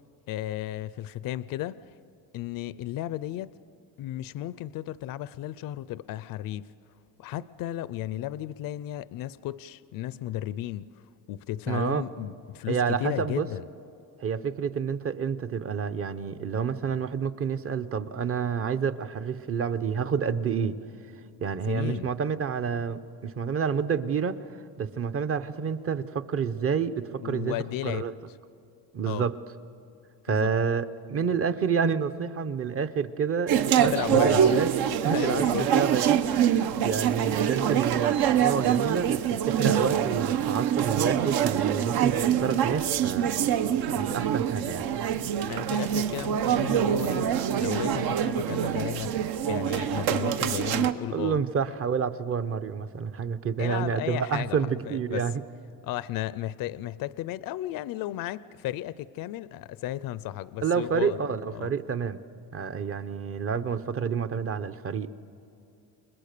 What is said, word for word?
آه، في الختام كده، ان اللعبة ديت مش ممكن تقدر تلعبها خلال شهر وتبقى حريف. وحتى لو يعني اللعبة دي بتلاقي ان هي ناس كوتش، ناس مدربين، وبتدفع لهم اه هي فلوس على كتيرة حسب، بص، جدا. هي فكرة ان انت امتى تبقى، لا يعني اللي هو مثلا واحد ممكن يسأل طب انا عايز ابقى حريف في اللعبة دي هاخد قد ايه. يعني هي مش سنين. معتمدة على مش معتمدة على مدة كبيرة، بس معتمدة على حسب انت بتفكر ازاي بتفكر ازاي وقد تاخد ايه قراراتك. لعبت. اه، بالظبط. بالظبط. فمن الاخر يعني نصيحة من الاخر كده، العب ما واحد. تلعبش ما تلعبش اللعبة دي. يعني اللعبة هي حلاوة جميلة بس بتحرق وقت وعصب الواحد وممكن تخسرك ناس، فمش احسن حاجة يعني. مهما كده ممكن تبقى كويس، لو انت مثلا بتبقى يعني مهاراتك صغيرة تقول قول له اه. امسحها والعب سوبر ماريو مثلا، حاجة كده يعني العب اي هتبقى حاجة احسن حرفيا، بكتير بس يعني. اه احنا محتاج محتاج تبعد، او يعني لو معاك فريقك الكامل آه، ساعتها انصحك، بس لو فريق اه اه لو اه فريق تمام. آه، يعني اللعبة الفترة دي معتمدة على الفريق.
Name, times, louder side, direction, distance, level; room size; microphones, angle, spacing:
voice 1, 0.3-1.8 2.3-3.5 4.0-6.7 7.2-11.0 11.3-13.7 21.7-22.1 27.2-28.1 29.1-29.3 30.3-30.5 33.8-34.6 35.1-35.7 45.5-47.3 47.6-49.1 49.4-51.4 53.6-54.6 54.9-55.3 55.8-61.2 61.5-61.7, left 13 dB, 60° left, 0.6 m, -34 dB
voice 2, 11.7-12.1 12.7-13.5 14.2-20.8 21.4-27.6 27.8-28.1 28.9-29.4 30.2-34.7 35.0-43.3 43.9-44.9 51.1-55.4 60.6-62.2 62.5-65.1, right 6 dB, 35° right, 0.8 m, -29 dB
sound 1, 33.5-50.9, right 9 dB, 70° right, 1.0 m, -25 dB
29.5 x 21.5 x 6.7 m
cardioid pair, 150°, 38 cm